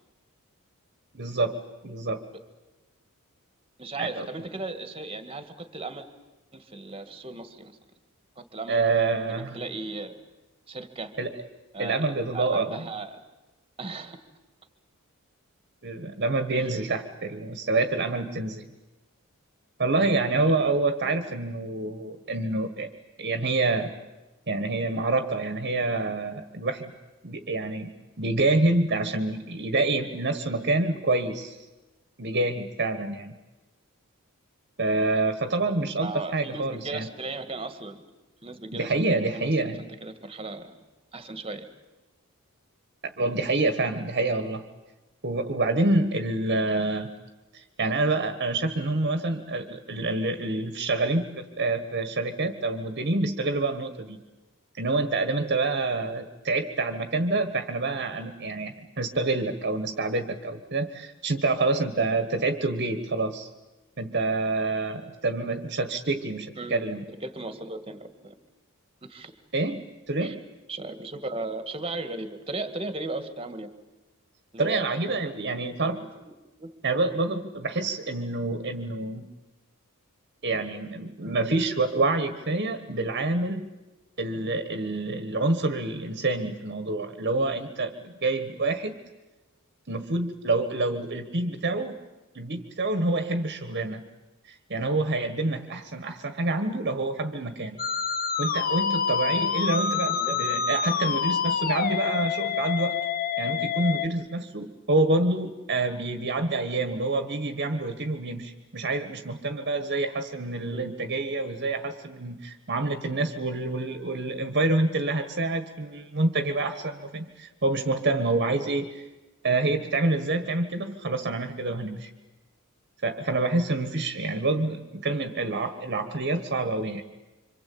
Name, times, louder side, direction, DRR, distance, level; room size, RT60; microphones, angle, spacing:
voice 1, 1.1-1.6 1.8-2.2 4.0-4.3 8.7-9.6 11.2-11.3 11.8-12.9 15.8-18.6 19.8-22.9 23.2-23.9 24.5-26.9 27.2-27.9 28.2-31.6 32.2-33.3 34.8-37.1 38.7-39.9 43.0-44.6 45.2-47.1 47.5-54.2 54.8-63.5 64.0-67.0 69.5-70.4 74.6-76.0 76.8-79.3 80.4-83.7 84.2-89.0 89.9-92.0 92.3-94.0 94.4-97.8 98.4-103.0 103.4-119.1 119.4-122.1 123.0-127.0, right 2 dB, 50° right, 8 dB, 1.5 m, -27 dB
voice 2, 3.8-6.1 6.5-7.8 8.4-8.8 9.3-10.2 10.7-11.1 11.7-13.2 13.8-14.2 16.5-16.8 20.3-20.8 21.0-21.2 36.0-38.0 38.4-39.5 40.0-40.8 41.1-41.7 66.5-66.9 67.2-68.4 69.1-69.3 70.2-70.4 70.7-73.7 74.5-75.1 75.8-76.3 76.6-76.7 100.1-100.4 110.7-110.9 125.1-125.3, right 2 dB, 25° right, 9 dB, 1.9 m, -37 dB
Musical instrument, 97.8-104.1, left 6 dB, 40° left, 0.9 m, -27 dB
26.5 x 25.5 x 8.7 m, 1.1 s
head